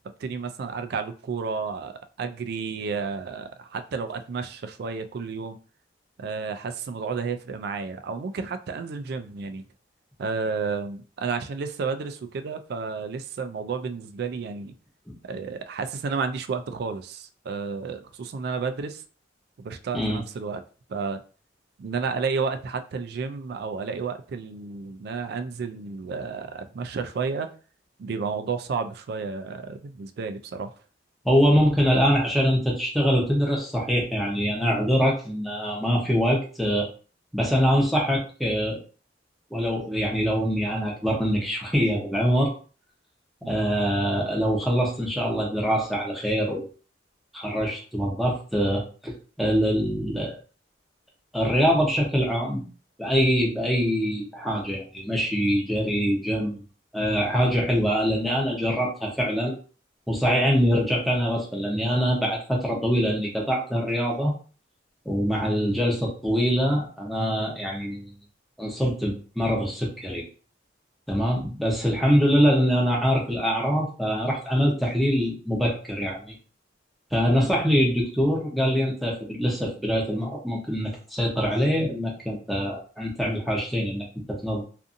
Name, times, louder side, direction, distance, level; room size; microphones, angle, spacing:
voice 1, 0.2-5.6 6.2-9.7 10.2-14.7 15.2-19.0 19.6-20.6 20.9-21.2 21.8-27.5 28.0-30.7 43.4-43.6 77.3-77.5, right 5 dB, 55° right, 0.3 m, -31 dB
voice 2, 31.2-36.9 37.3-38.8 39.5-42.5 43.5-46.7 47.3-50.4 51.3-52.6 53.0-56.6 56.9-59.5 60.1-64.3 65.1-68.1 68.6-70.2 71.1-76.3 77.1-84.6, equal, ahead, 0.7 m, -24 dB
2.5 x 2.5 x 2.5 m
head